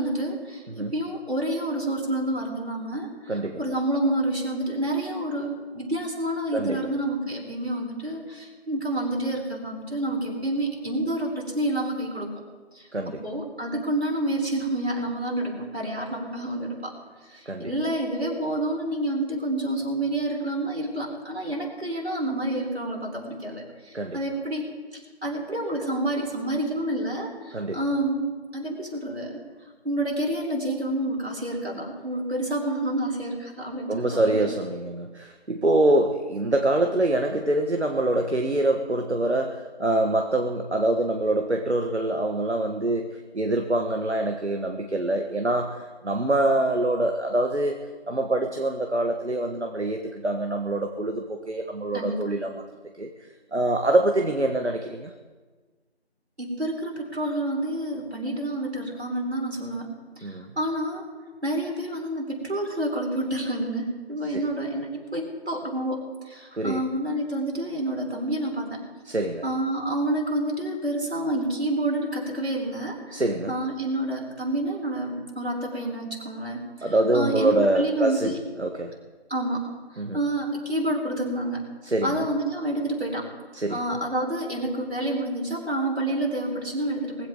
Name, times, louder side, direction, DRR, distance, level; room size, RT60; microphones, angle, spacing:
voice 1, 0.0-12.3 12.7-16.9 17.2-29.4 29.8-34.5 51.9-52.2 56.4-61.1 61.4-68.8 69.4-78.4 79.3-81.6 82.0-83.3 83.7-87.3, right 1 dB, 75° right, -2 dB, 5.7 m, -29 dB
voice 2, 3.3-3.6 6.5-6.9 12.9-13.2 17.5-17.7 23.9-24.2 27.5-27.8 33.9-52.6 53.0-53.1 53.5-55.1 60.2-60.5 64.3-64.5 66.5-66.8 69.0-69.5 73.1-73.5 76.8-79.0 80.0-80.2 81.8-82.3 83.5-83.8, right 1 dB, 90° right, 4 dB, 1.4 m, -25 dB
21.5 x 15.5 x 3.6 m, 1.4 s
figure-of-eight pair, 180°, 33 cm